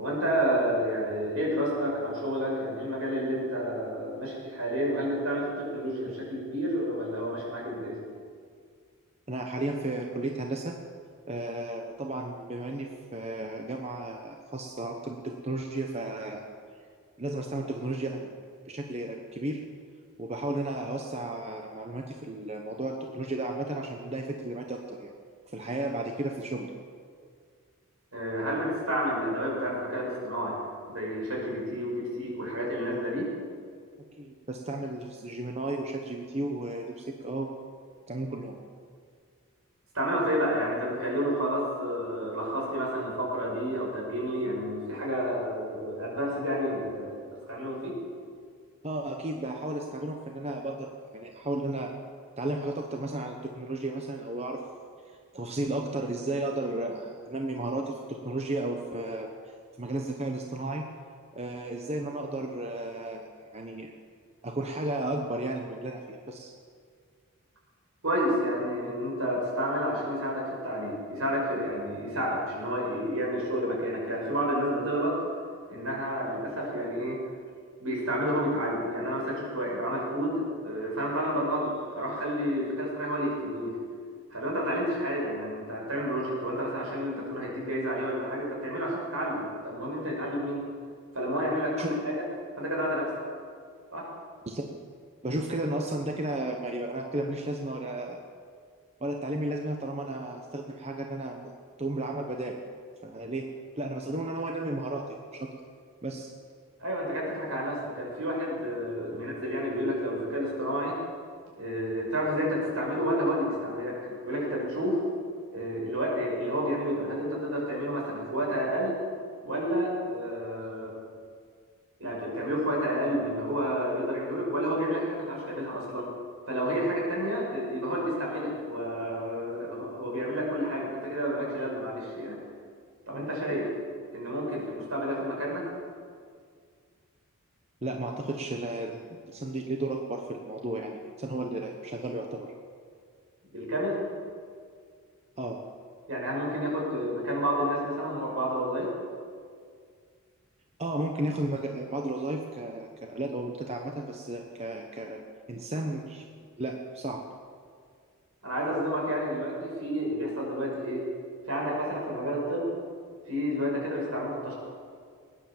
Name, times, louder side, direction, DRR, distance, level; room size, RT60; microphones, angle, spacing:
voice 1, 0.0-8.0 28.1-30.6 30.9-33.3 39.9-47.1 47.5-48.0 68.0-75.2 75.7-77.2 77.8-83.7 84.3-90.7 91.1-92.2 92.6-93.1 93.9-94.1 106.8-111.0 111.6-115.0 115.5-118.9 119.4-120.9 122.0-126.1 126.5-132.3 133.1-133.7 134.1-135.7 143.5-144.0 146.1-148.9 158.4-161.1 161.5-162.8 163.3-164.5, equal, 75° right, -2 dB, 5.6 m, -30 dB
voice 2, 9.3-10.7 11.3-16.4 17.2-18.3 18.7-19.6 20.2-25.1 25.5-26.7 34.2-37.5 38.1-38.6 48.8-51.9 52.4-54.6 55.3-59.3 59.8-60.8 61.3-63.2 63.5-63.9 64.4-66.5 91.8-92.1 94.5-94.7 95.2-98.2 99.0-101.5 101.8-102.6 103.0-103.4 103.8-105.0 105.3-105.5 106.0-106.3 137.8-142.5 145.4-145.6 150.8-155.2 155.5-156.2 156.6-157.2, right 2 dB, 30° right, 2 dB, 1.0 m, -33 dB
20.0 x 10.0 x 7.3 m, 2.1 s
head